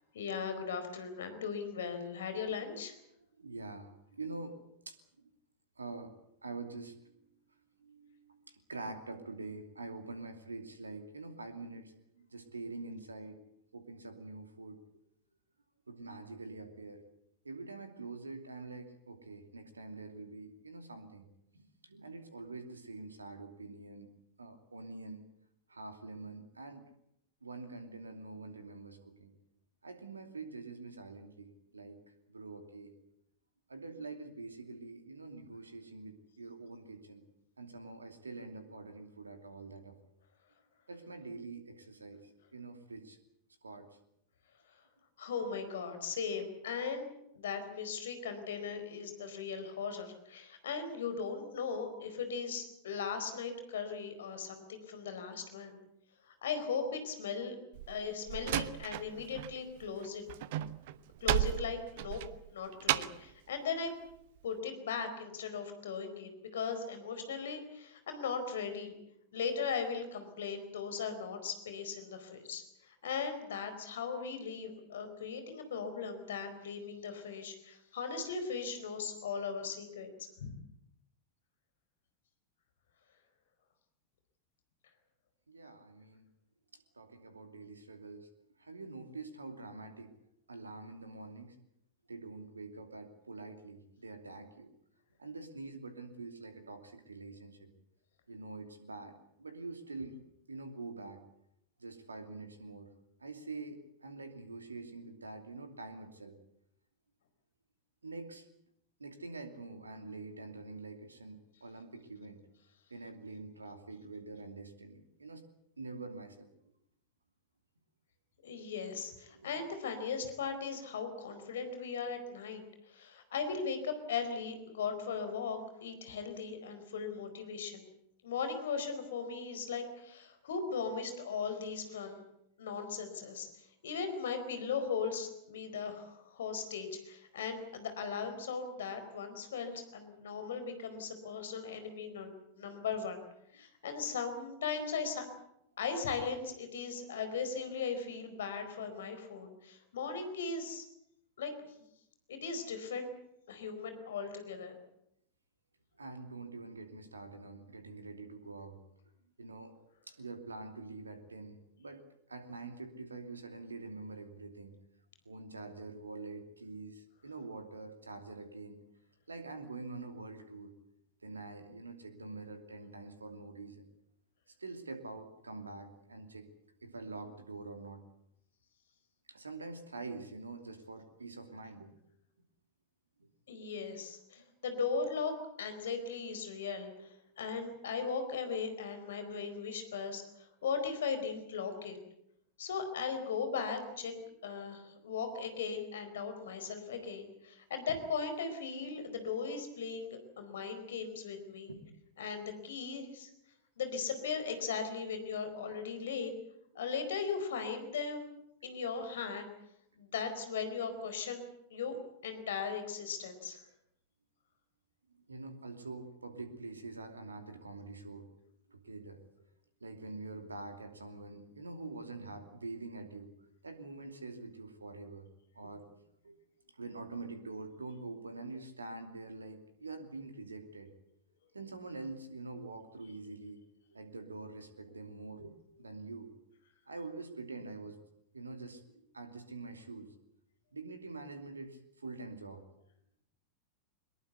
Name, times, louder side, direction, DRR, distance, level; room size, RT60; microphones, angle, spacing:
voice 1, 0.1-3.0 45.2-55.8 56.3-57.6 57.9-60.3 61.2-62.2 62.5-63.9 64.4-69.0 69.3-80.1 80.4-80.5 118.4-127.9 128.2-132.2 132.6-143.2 143.5-145.3 145.8-150.9 151.4-151.5 152.3-153.1 153.5-154.8 183.5-187.1 187.4-190.2 190.6-192.0 192.6-194.1 194.4-201.7 202.2-203.3 203.8-206.3 206.7-208.3 208.6-209.5 210.0-211.4 211.7-212.0 212.2-213.6, left 5 dB, 65° left, 9 dB, 4.5 m, -38 dB
voice 2, 3.4-4.6 4.9-5.3 5.8-6.1 6.4-7.1 7.8-13.4 13.7-14.8 15.9-17.0 17.4-21.3 21.5-24.1 24.4-25.2 25.7-26.8 27.4-29.3 29.8-32.0 32.3-33.0 33.7-37.3 37.6-40.0 40.9-42.2 42.5-43.2 43.6-43.9 85.5-86.3 86.7-88.3 88.6-90.1 90.5-91.6 92.1-94.7 95.2-97.7 98.3-100.2 100.5-101.2 101.8-102.9 103.2-106.4 108.0-108.5 109.0-112.4 112.9-115.4 115.8-116.5 119.3-119.5 156.0-158.8 159.4-159.7 160.1-162.0 162.3-164.7 165.2-168.8 169.3-170.7 171.2-173.9 174.6-176.5 176.8-178.0 179.3-181.9 183.2-183.3 187.0-187.1 201.7-201.9 215.3-218.3 218.7-219.2 219.8-223.3 223.6-225.3 225.5-225.9 226.2-226.4 226.8-230.9 231.5-233.6 233.9-236.3 236.9-238.0 238.3-238.8 239.1-240.1 240.7-242.6, right 3 dB, 75° right, 7 dB, 2.8 m, -45 dB
Slam, 57.7-59.5 59.8-63.3, right 14 dB, 50° right, 1.0 m, -34 dB
23.0 x 21.5 x 8.2 m, 0.76 s
figure-of-eight pair, 90°, 0 cm